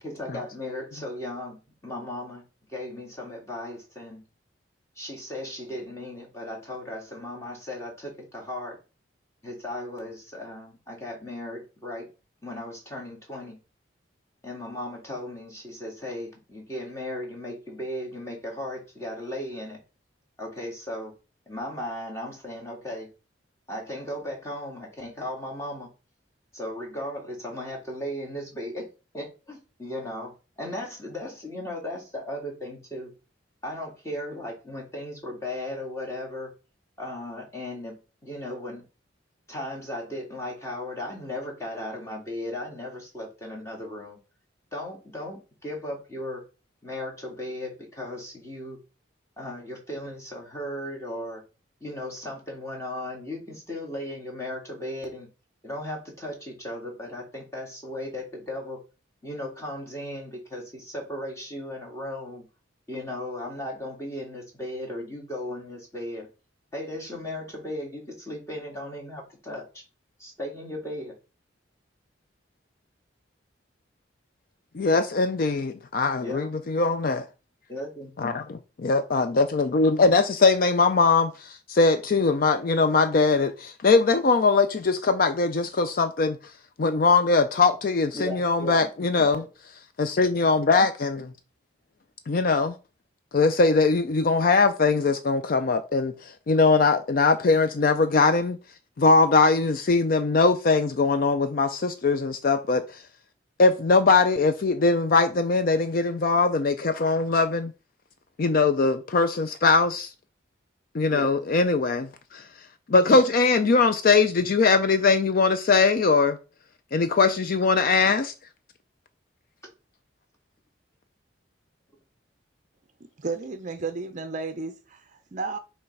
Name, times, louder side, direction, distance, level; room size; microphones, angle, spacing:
voice 1, 0.0-2.4 2.7-4.2 5.0-8.8 9.4-12.1 12.4-13.6 14.4-19.8 20.4-21.1 21.5-23.1 23.7-25.9 26.5-28.9 29.1-30.3 30.6-33.1 33.6-36.5 37.0-38.0 38.2-38.8 39.5-44.2 44.7-46.4 46.8-48.8 49.4-51.4 51.8-55.3 55.6-58.8 59.2-62.5 62.9-66.3 66.7-69.7 70.2-71.1 76.2-76.5 77.7-78.1 88.1-88.9 111.1-111.3, left 1 dB, 15° left, 2.1 m, -36 dB
voice 2, 74.7-77.2 78.2-86.4 86.8-89.4 90.0-91.3 92.3-92.7 93.3-98.6 99.0-103.0 103.6-107.7 108.4-110.1 110.9-112.4 112.9-116.4 116.9-118.3, left 4 dB, 50° left, 0.4 m, -21 dB
voice 3, 123.2-125.6, right 4 dB, 40° right, 0.5 m, -33 dB
5.6 x 3.3 x 5.4 m
head